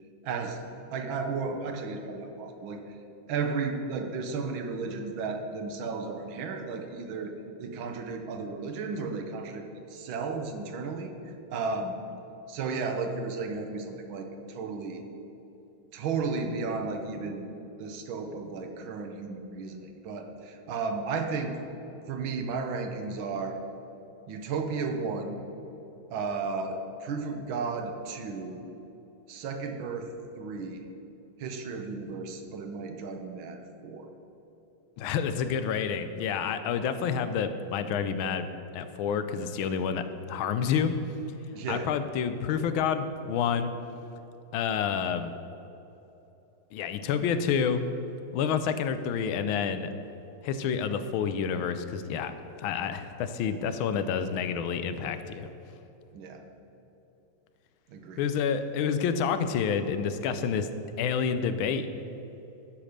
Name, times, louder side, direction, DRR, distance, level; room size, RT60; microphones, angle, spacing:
voice 1, 0.2-0.6 0.9-3.0 3.3-7.3 7.6-12.0 12.5-15.0 15.9-17.5 17.8-21.6 22.1-23.6 24.3-25.4 26.1-28.6 29.3-30.8 31.4-34.1 41.5-41.9 56.1-56.5 57.9-58.3, right 4 dB, 75° right, 5 dB, 1.7 m, -34 dB
voice 2, 35.0-38.5 38.7-40.9 41.7-43.7 44.5-45.3 46.7-47.8 48.3-49.9 50.4-52.3 52.6-55.5 58.2-60.7 61.0-61.9, left 7 dB, 80° left, 10 dB, 1.4 m, -28 dB
11.5 x 5.1 x 6.5 m, 3.0 s
omnidirectional pair, 2.2 m